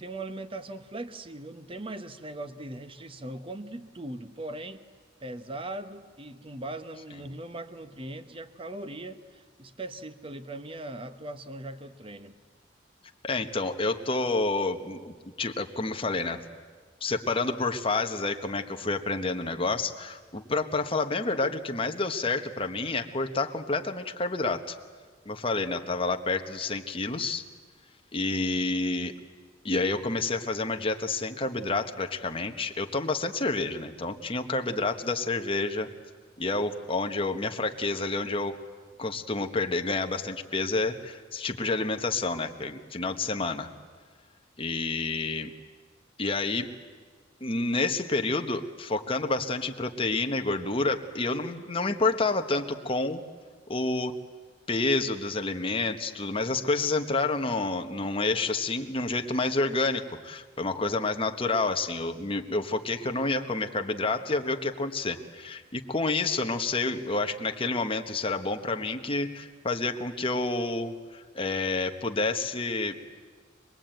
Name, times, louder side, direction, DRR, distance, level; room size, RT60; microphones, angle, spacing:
voice 1, 0.0-4.8 5.2-12.4, right 2 dB, 30° right, 11 dB, 0.9 m, -39 dB
voice 2, 13.2-16.4 17.0-24.8 25.2-27.4 28.1-29.1 29.6-35.9 36.4-38.6 39.0-43.7 44.6-45.5 46.2-46.7 47.4-53.2 53.7-54.1 54.7-73.0, left 3 dB, 30° left, 6 dB, 1.4 m, -29 dB
25.5 x 20.5 x 9.1 m, 1.5 s
head